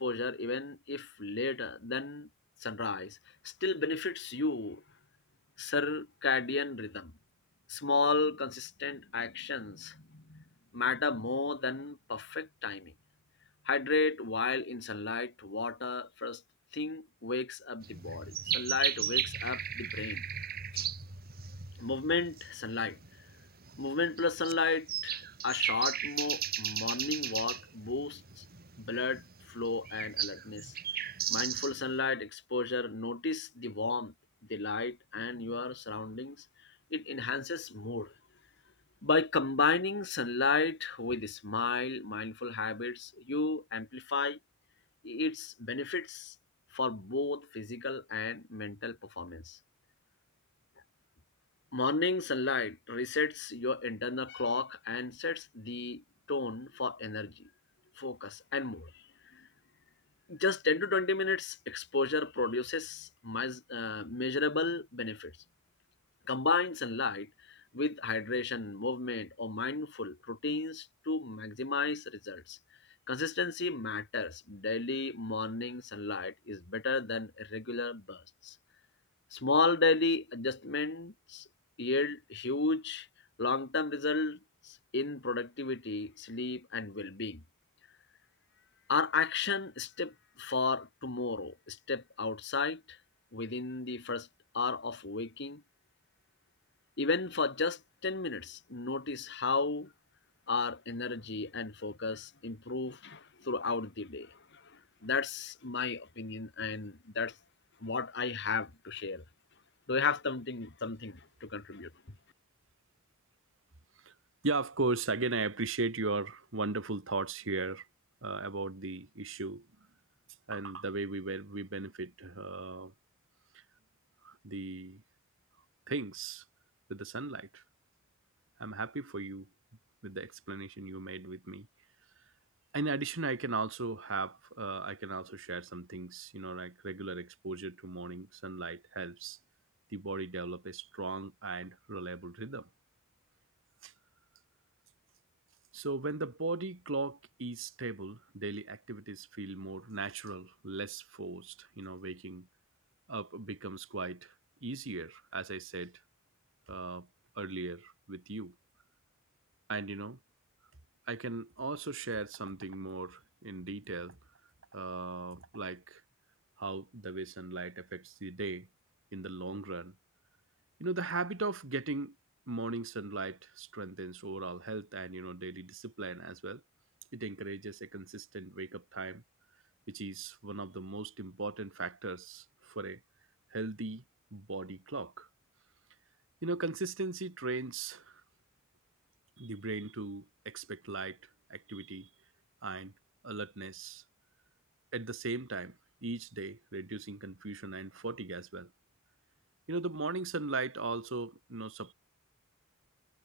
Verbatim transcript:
exposure, even if later than sunrise, still benefits you circadian rhythm. Small, consistent actions matter more than perfect timing. Hydrate while in sunlight. Water first thing wakes up the body. Sunlight wakes up the brain. Movement, sunlight. Movement plus sunlight. A short mo- morning walk boosts blood flow and alertness. Mindful sunlight exposure. Notice the warmth, the light, and your surroundings. It enhances mood. By combining sunlight with smile, mindful habits, you amplify its benefits for both physical and mental performance. Morning sunlight resets your internal clock and sets the tone for energy, focus, and mood. Just ten to twenty minutes exposure produces mis- uh, measurable benefits. Combine sunlight with hydration, movement, or mindful routines to maximize results. Consistency matters. Daily morning sunlight is better than irregular bursts. Small daily adjustments yield huge long term results in productivity, sleep, and well being. Our action step for tomorrow: step outside within the first hour of waking. Even for just ten minutes, notice how our energy and focus improve throughout the day. That's my opinion, and that's what I have to share. Do you have something something to contribute? Yeah, of course. Again, I appreciate your wonderful thoughts here uh, about the issue and the way we be- we benefit uh, the things with the sunlight. I'm happy for you with the explanation you made with me. In addition, I can also have uh, I can also share some things. You know, like regular exposure to morning sunlight helps the body develop a strong and reliable rhythm. So, when the body clock is stable, daily activities feel more natural, less forced. You know, waking up becomes quite easier, as I said uh, earlier with you. And, you know, I can also share something more in detail, uh, like how the way sunlight affects the day in the long run. You know, the habit of getting morning sunlight strengthens overall health and, you know, daily discipline as well. It encourages a consistent wake up time, which is one of the most important factors for a healthy body clock. You know, consistency trains the brain to expect light, activity, and alertness at the same time each day, reducing confusion and fatigue as well. You know, the morning sunlight also, you know,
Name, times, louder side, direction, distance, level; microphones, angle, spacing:
voice 1, 0.0-2.3 2.6-3.2 3.4-4.8 5.6-7.1 7.7-10.4 10.7-12.9 13.7-16.4 16.7-20.2 20.7-20.9 21.8-23.0 23.8-28.4 28.8-29.2 29.5-30.7 31.3-34.1 34.5-36.4 36.9-38.1 39.0-44.4 45.0-46.3 46.7-49.6 51.7-56.0 56.3-57.5 58.0-58.9 59.3-59.5 60.3-65.3 66.3-72.6 73.1-78.6 79.3-81.5 81.8-83.1 83.4-84.4 84.6-87.4 88.9-93.0 93.3-94.3 94.5-95.6 97.0-99.9 100.5-104.6 105.0-107.3 107.8-109.2 109.9-111.9, left 4 dB, 60° left, 2.1 m, -33 dB
sound 1, 17.8-31.9, right 10 dB, 50° right, 3.7 m, -35 dB
voice 2, 114.4-117.9 118.2-119.7 120.5-122.9 123.5-123.6 124.2-125.0 125.9-126.4 126.9-127.6 128.6-129.5 130.0-131.7 132.7-139.4 139.9-142.7 143.8-143.9 145.7-152.5 153.1-154.3 154.6-156.0 156.7-157.1 157.4-158.6 159.7-160.2 161.1-164.2 164.7-166.0 166.6-168.7 169.1-169.9 170.8-172.2 172.5-176.6 177.1-179.2 179.9-183.0 183.5-184.0 184.3-185.3 186.4-188.2 189.4-191.2 191.5-192.1 192.6-192.9 193.2-194.0 194.9-198.7 199.7-201.9, right 3 dB, 70° right, 1.9 m, -38 dB
head